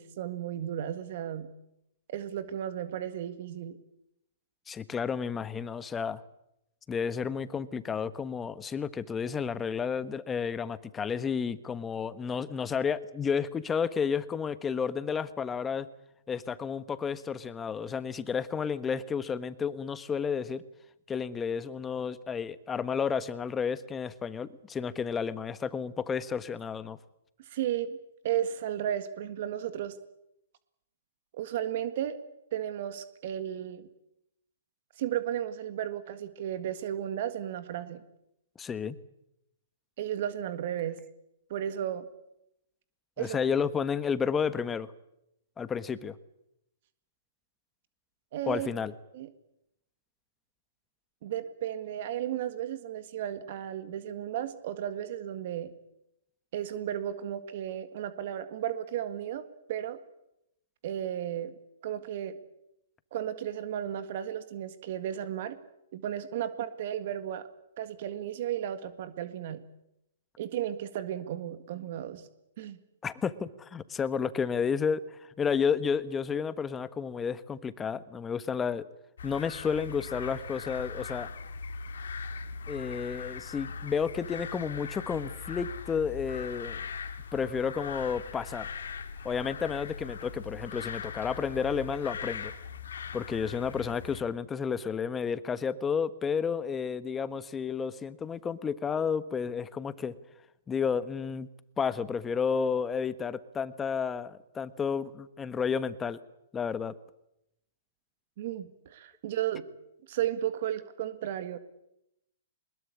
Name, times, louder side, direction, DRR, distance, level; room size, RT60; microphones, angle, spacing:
voice 1, 0.0-1.5 2.1-3.8 27.5-28.0 28.2-30.0 31.3-32.2 32.5-33.9 35.0-38.0 40.0-41.0 41.5-42.1 43.2-43.4 48.3-48.7 49.1-49.3 51.2-55.7 56.5-60.0 60.8-61.5 61.8-62.4 63.1-65.6 65.9-67.5 67.8-69.6 70.4-72.3 72.6-72.8 108.4-109.7 110.1-111.6, right 11 dB, 55° right, 12 dB, 1.7 m, -34 dB
voice 2, 4.7-6.2 6.9-15.9 16.3-20.6 21.1-27.0 38.6-38.9 43.2-44.9 45.6-46.1 48.5-48.9 73.0-78.9 79.2-81.3 82.7-86.9 87.3-88.7 89.2-92.5 93.1-100.1 100.7-101.5 101.8-106.2 106.5-106.9, left 6 dB, 15° left, 15 dB, 1.2 m, -31 dB
sound 1, 79.2-94.2, left 5 dB, 75° left, 2.4 m, -40 dB
22.0 x 21.0 x 8.5 m, 0.81 s
hypercardioid pair, 130°, 0 cm